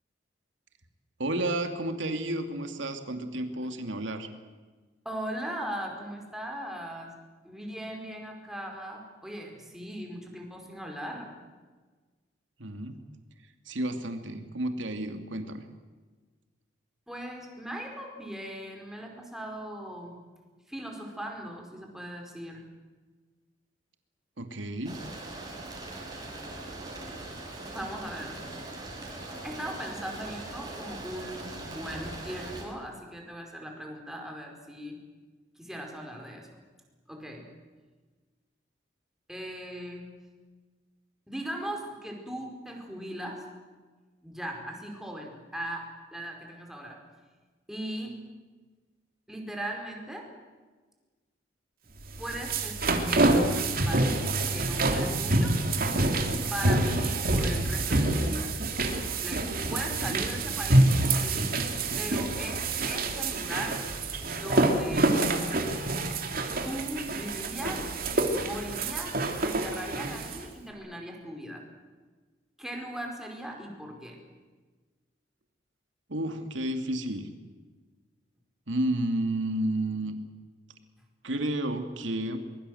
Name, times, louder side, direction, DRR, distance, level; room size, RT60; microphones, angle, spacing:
voice 1, 1.2-4.3 12.6-13.0 13.7-15.7 24.4-25.0 76.1-77.3 78.7-80.1 81.2-82.4, right 1 dB, 85° right, 6 dB, 2.5 m, -31 dB
voice 2, 5.0-7.2 7.4-11.3 17.1-20.2 20.7-22.7 27.7-28.5 29.4-35.0 35.6-36.6 37.1-37.5 39.3-40.1 41.3-43.5 44.2-47.1 47.7-48.3 49.3-50.4 52.2-55.6 56.5-58.6 59.2-61.6 62.0-63.9 64.2-65.3 66.6-67.9 68.4-71.6 72.6-74.2, right 1 dB, ahead, 1 dB, 4.8 m, -39 dB
sound 1, 24.8-32.6, right 2 dB, 20° right, 5.5 m, -41 dB
sound 2, 52.0-70.4, right 2 dB, 50° right, 3.0 m, -27 dB
23.5 x 22.5 x 7.9 m, 1.3 s
head